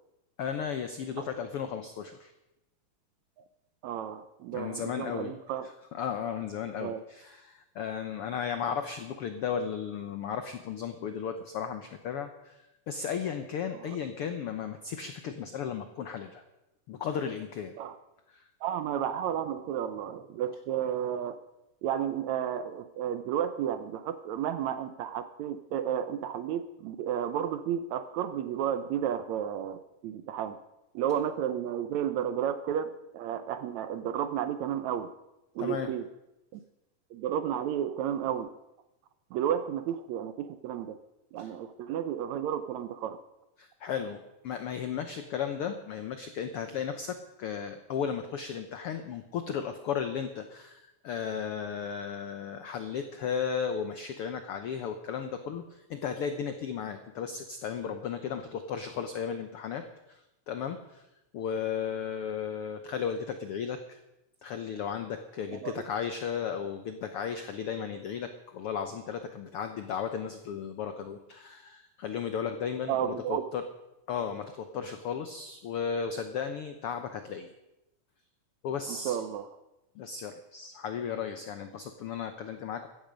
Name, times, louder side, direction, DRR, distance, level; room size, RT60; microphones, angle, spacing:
voice 1, 0.4-2.3 4.5-5.3 5.9-16.4 16.9-17.7 18.3-18.4 35.6-35.9 41.4-41.5 43.6-60.2 60.5-61.0 61.3-64.0 64.4-73.6 74.1-77.5 78.6-79.2 80.0-82.9, left 7 dB, 85° left, 8 dB, 1.2 m, -35 dB
voice 2, 3.8-5.7 6.8-7.0 13.7-14.0 17.8-18.0 18.6-21.4 21.8-30.6 30.9-35.1 35.5-36.1 36.5-36.6 37.1-38.5 39.3-41.0 41.3-43.2 65.5-65.8 72.9-73.4 78.9-79.5, right 9 dB, 75° right, 11 dB, 1.8 m, -32 dB
15.5 x 14.5 x 5.2 m, 0.94 s
omnidirectional pair, 3.8 m